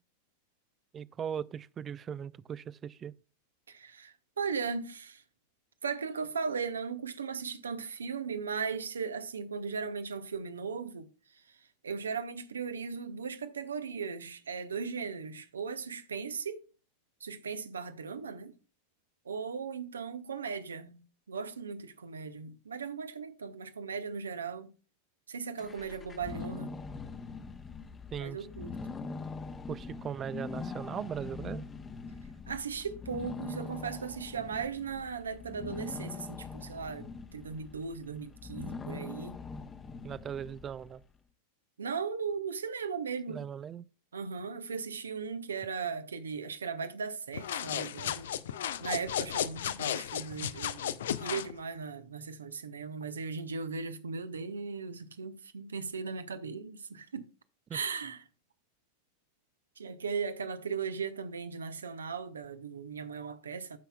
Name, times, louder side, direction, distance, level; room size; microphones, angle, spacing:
voice 1, 0.9-3.1 28.1-28.4 29.7-31.6 40.0-41.0 43.3-43.8 57.7-57.8, right 8 dB, 25° right, 0.4 m, -39 dB
voice 2, 3.7-5.2 5.8-16.6 17.2-18.5 19.2-24.7 25.3-26.8 28.2-28.8 32.5-39.4 41.8-43.5 44.1-48.3 48.8-57.3 57.7-58.2 59.8-63.8, right 5 dB, 70° right, 0.9 m, -37 dB
sound 1, 25.6-41.0, left 4 dB, 15° left, 1.0 m, -43 dB
sound 2, 47.3-51.5, left 10 dB, 60° left, 0.6 m, -34 dB
15.0 x 5.7 x 2.3 m
figure-of-eight pair, 90°, 0 cm